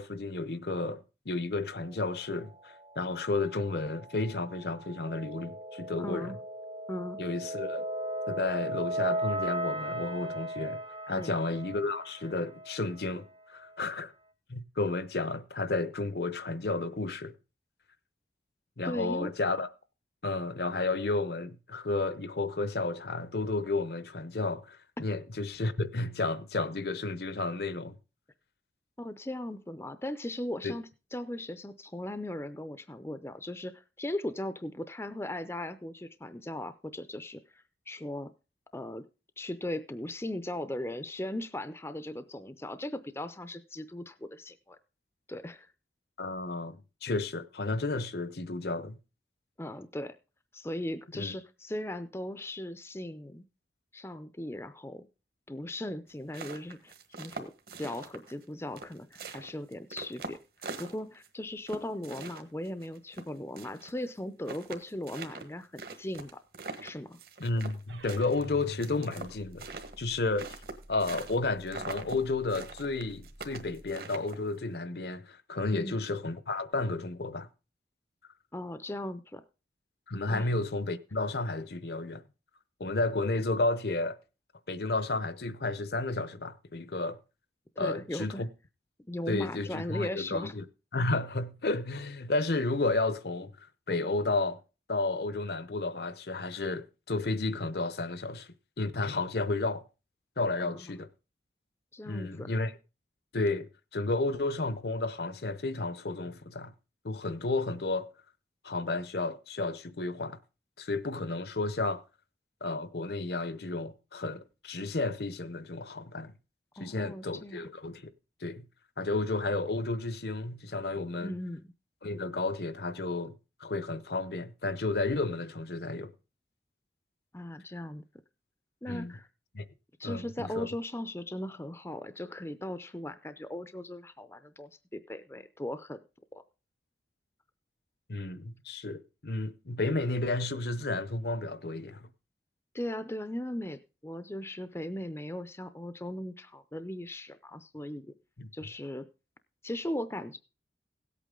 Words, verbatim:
附近有一个有一个传教士，然后说的中文非常非常非常的流利，是德国人。嗯，嗯有一次他在楼下碰见我们，我和我同学，他讲了一个多小时的圣经，跟我们讲他在中国传教的故事，然对，因后为加了，嗯，然后还要约我们喝，以后喝下午茶，多多给我们传教，念就是讲讲这个圣经上的内容。哦这样子嘛，但其实我上对，教会学校从来没有人跟我传过教，就是天主教徒不太会挨家挨户去传教啊，或者就是说呃去对不信教的人宣传他的这个宗教，这个比较像是基督徒的行为。对。嗯，确实，好像真的是基督教的。嗯，对，所以就嗯，是虽然都是信上帝，然后读圣经，但是就是天主教和基督教可能还是有点区别。不过就是说到罗马，我也没有去过罗马，所以从德国去罗马应该很近吧？是吗？嗯，整个欧洲其实都蛮近的，就是呃，我感觉从欧洲的最最北边到欧洲的最南边，可能也就嗯，是横跨半个中国吧，哦，这样子，可能还没有哎，从北京到上海的距离要远。我们在国内坐高铁，北京到上海最快是三个小时吧，有一个呃对，有个直通，对，牛马就直通的一专列是吗？个高铁。但是如果要从北欧到到欧洲南部的话，其实还是坐飞机可能都要三个小时，因为它航线会绕绕来绕去哦，的。这样嗯，因子，为对整个欧洲上空的航线非常错综复杂，有很多很多航班需要需要去规划，所以不可能说像呃国内一样有这种很直线飞行的这种航班，直线哦，走这个这样，高铁。对，而且欧洲还有欧洲之星，就相当于我们嗯嗯。那个高铁，它就会很方便，但只有在热门的城市才有。啊，这样子，那嗯，哎就是嗯，在欧洲你说。上学真的很好哎，就可以到处玩，感觉欧洲就是好玩的东西比北美多很多。嗯，是，嗯，北美那边是不是自然风光比较多一点啊？对啊，对啊，因为美国就是北美没有像欧洲那么长的历史嘛，所以就是其实我感觉。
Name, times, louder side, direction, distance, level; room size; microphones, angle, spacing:
voice 1, 0.0-6.3 7.2-7.8 8.3-10.8 11.1-14.1 14.5-17.3 18.8-19.7 20.2-28.0 30.6-30.7 46.2-49.0 51.1-51.3 67.4-69.7 70.0-70.6 70.9-77.5 80.1-82.2 82.8-84.2 84.7-87.2 87.8-88.5 89.3-90.6 90.9-94.6 94.9-98.5 98.8-99.8 100.4-101.1 102.1-102.7 103.3-106.7 107.0-108.1 108.6-110.4 110.8-112.0 112.6-116.3 116.8-118.1 118.4-118.7 119.0-121.3 122.0-126.1 128.9-129.1 129.5-129.6 130.0-130.7 138.1-142.1 148.4-148.5, left 3 dB, 60° left, 0.8 m, -32 dB
sound 1, 1.7-13.0, right 1 dB, 30° right, 0.6 m, -37 dB
voice 2, 6.0-6.4 6.9-7.2 11.1-11.3 18.9-19.3 29.0-38.3 38.7-39.0 39.4-44.8 45.3-45.7 49.6-50.2 50.5-53.4 53.9-55.1 55.5-57.5 57.8-60.4 60.8-66.4 66.8-67.2 75.7-75.9 78.5-79.4 80.3-80.5 87.8-88.4 89.1-90.5 100.6-100.9 101.9-102.5 116.8-117.6 121.2-121.7 127.3-128.0 128.8-129.3 130.0-136.0 136.3-136.4 142.7-148.1 148.5-149.1 149.6-150.4, left 1 dB, 15° left, 0.5 m, -38 dB
sound 2, 56.1-58.4 58.8-61.3 61.7-63.9 64.2-64.3 64.5-67.8 68.1-71.4 71.7-72.2 72.5-74.5, right 3 dB, 55° right, 1.4 m, -42 dB
sound 3, 67.9-73.9, equal, 80° right, 1.8 m, -49 dB
16.5 x 8.4 x 3.8 m
head